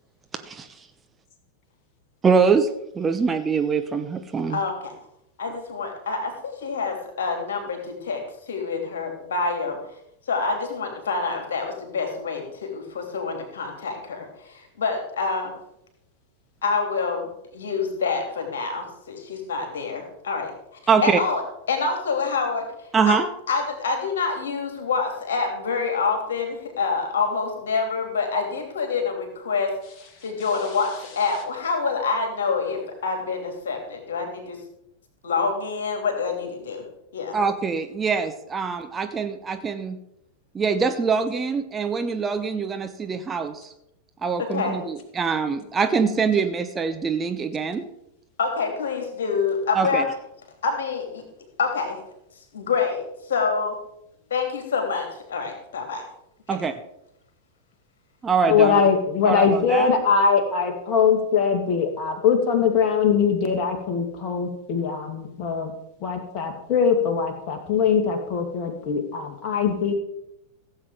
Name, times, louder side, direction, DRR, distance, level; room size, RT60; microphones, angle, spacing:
voice 1, 0.3-0.9 2.2-2.7 2.9-4.6 5.5-5.6 20.9-21.2 22.9-23.3 37.3-40.0 40.5-43.7 44.2-47.9 49.7-50.0 56.5-56.7 58.2-58.8 59.2-59.9, right 5 dB, 20° right, 7 dB, 0.9 m, -24 dB
voice 2, 4.5-4.9 5.4-8.2 8.5-9.8 10.3-15.5 16.6-20.5 21.0-21.4 21.7-22.7 23.1-23.2 23.5-29.7 30.2-34.6 35.2-36.8 37.1-37.3 44.4-44.8 48.4-50.1 50.6-51.2 51.6-52.0 52.5-53.7 54.3-56.0, left 4 dB, 60° left, 4 dB, 3.1 m, -26 dB
voice 3, 58.4-65.7 66.0-69.9, left 6 dB, 40° left, 4 dB, 2.3 m, -22 dB
16.0 x 7.8 x 5.0 m, 0.80 s
figure-of-eight pair, 90°, 0 cm